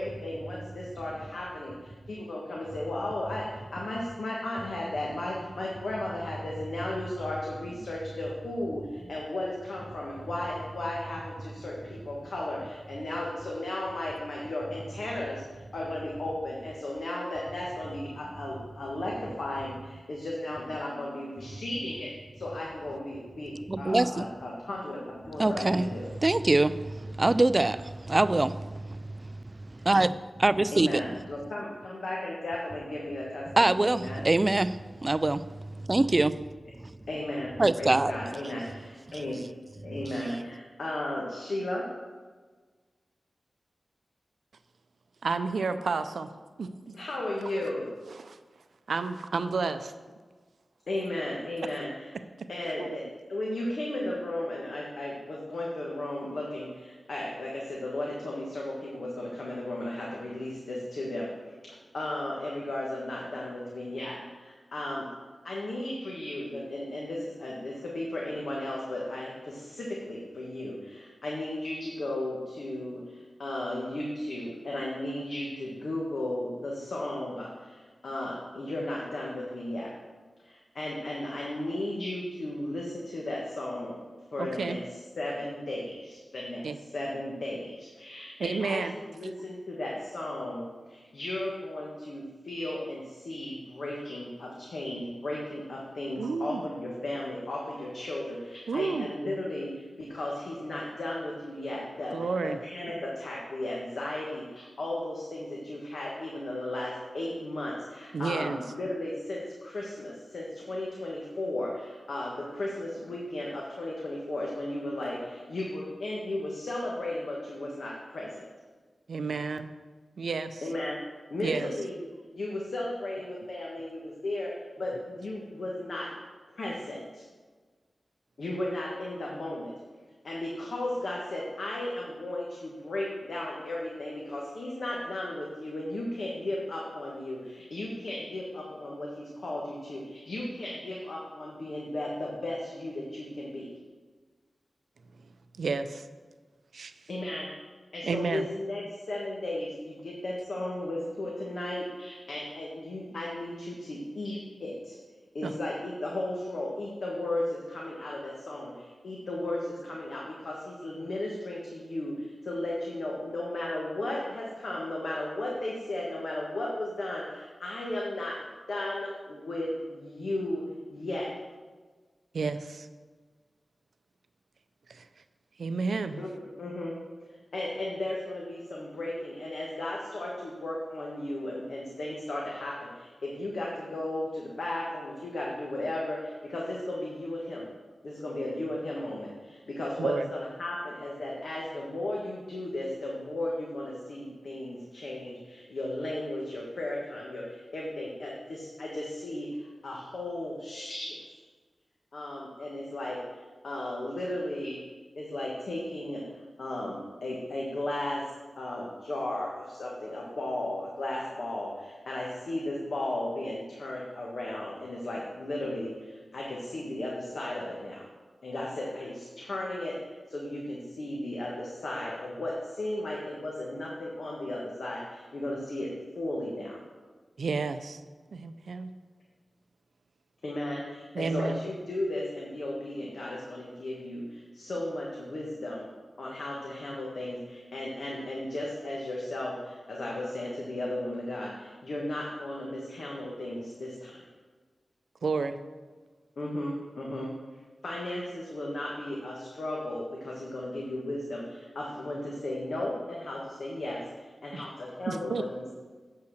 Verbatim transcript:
everything once this started happening, people gonna come and say, well, oh, I, I my my aunt had that, my my grandmother had this, and now you start to research the who and what it's come from and why why it happened to certain people of color, and now so now my my your antennas are going to be open, and so now that that's going to be uh, uh, electrifying. It's just now that I'm going to be receiving it, so I can go be be uh, bless you. A, a conduit of what I Okay. need to do. Thank you. I'll do that. I will. I I receive it. Amen. So come come back and definitely give me a I testimony. will. Amen. Amen. I will. Thank you. Amen. Praise Praise God. God. Amen. Amen. Amen. Uh, Sheila. I'm here, Apostle. How are you? I'm I'm blessed. Amen. Amen. And when you came in the room, and I, I was going through the room looking, I, like I said, the Lord had told me several people was going to come in the room, and I had to release this to them uh, in regards of not done with me yet. Um, I need for you, and, and this is uh, this could be for anyone else, but I specifically for you, I need you to go to uh, YouTube, and I need you to Google the song uh, "You're Not Done with Me Yet." And and I need you to listen to that song for the Okay. next seven days. The Yeah. next seven days. And as Amen. you listen to that song, you're going to feel and see breaking of chains, breaking of things off of Ooh. your family, off of your children. I Ooh. and literally because he's not done with you yet. The the Glory. panic attack, the anxiety, all those things that you've had even in the last eight months. Um, Yes. literally since Christmas, since twenty twenty-four, uh, the Christmas weekend of twenty twenty-four is when you were like, you were in, you were celebrating, but you was not present. Amen. Yes. Amen. Yes. Mentally, you were celebrating with family, you was there, but you was not present. You were not in the moment. And because God said, I am going to break down everything because he's not done with you and you can't give up on you. You can't give up on what he's called you to. You can't give up on being be- the best you that you can be. Yes. Amen. And so Amen. this next seven days, you get that song, listen to it tonight, and, and you I need you to eat it. It's Oh. like eat the whole scroll, eat the words that's coming out of that song, eat the words that's coming out because he's ministering to you to let you know no matter what has come, no matter what they said, no matter what was done, I am not done with you yet. Yes. Amen. Mm-hmm. And, and there's going to be some breaking. And as God starts to work on you and, and things start to happen, if you got to go to the bathroom, if you got to do whatever, because it's going to be you and him. This is going to be a you and him moment. Because what is going to happen is that as the more you do this, the more you're going to see things change. Your language, your prayer time, your everything. Uh, this, I just see a whole shift. Um, and it's like uh, literally, it's like taking um, a, a glass uh, jar of something, a ball, a glass ball, and I see this ball being turned around, and it's like literally, I can see the other side of it now. And God said, He's turning it so you can see the other side of what seemed like it wasn't nothing on the other side. You're going to see it fully now. Yes. Amen. Amen. And so Amen. as you do this and be obedient, God is going to give you so much wisdom on how to handle things. And and and just as yourself, as I was saying to the other woman of God, you're not going to mishandle things this time. Glory. Mm-hmm, mm-hmm. Finances will not be a struggle because he's going to give you wisdom of when to say no and how to say yes and how to handle things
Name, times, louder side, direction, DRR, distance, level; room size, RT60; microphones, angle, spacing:
voice 1, 0.0-22.1 22.4-26.1 30.7-34.2 37.1-39.4 39.8-41.8 46.9-47.9 50.9-52.1 52.5-53.0 53.3-65.1 65.4-79.9 80.4-84.0 84.3-118.4 120.6-121.0 121.3-122.0 122.3-124.5 124.8-126.1 126.5-127.2 128.4-129.7 130.2-143.7 147.1-147.5 147.9-155.0 155.3-168.4 168.7-170.6 170.9-171.3 176.2-176.3 176.6-176.9 177.5-187.7 188.0-201.2 202.1-204.8 205.1-208.3 208.6-218.1 218.4-225.9 226.1-226.8 230.4-235.9 236.2-244.2 246.4-247.3 247.8-255.7, left 1 dB, 75° left, -3 dB, 1.4 m, -35 dB
voice 2, 23.7-24.3 25.4-25.9 26.2-29.4 29.7-31.0 33.6-35.4 35.7-36.4 37.6-38.1, right 2 dB, 30° right, 14 dB, 0.3 m, -24 dB
voice 3, 45.2-46.3 46.6-46.9 48.1-48.4 48.9-49.9 52.8-53.1 84.4-84.8 86.6-86.8 88.4-89.0 89.2-89.3 96.2-96.6 98.7-99.1 102.1-102.6 108.1-108.6 119.1-119.7 120.2-120.6 121.4-121.7 145.6-146.1 146.7-146.9 148.1-148.5 155.4-155.5 172.3-172.9 174.9-175.1 175.6-176.2 190.0-190.3 227.4-228.0 228.3-228.9 231.1-231.6 245.2-245.6 254.5-254.6 255.1-255.4, right 4 dB, 90° right, 10 dB, 0.5 m, -31 dB
7.9 x 5.7 x 6.4 m, 1.4 s
wide cardioid pair, 85°, 0 cm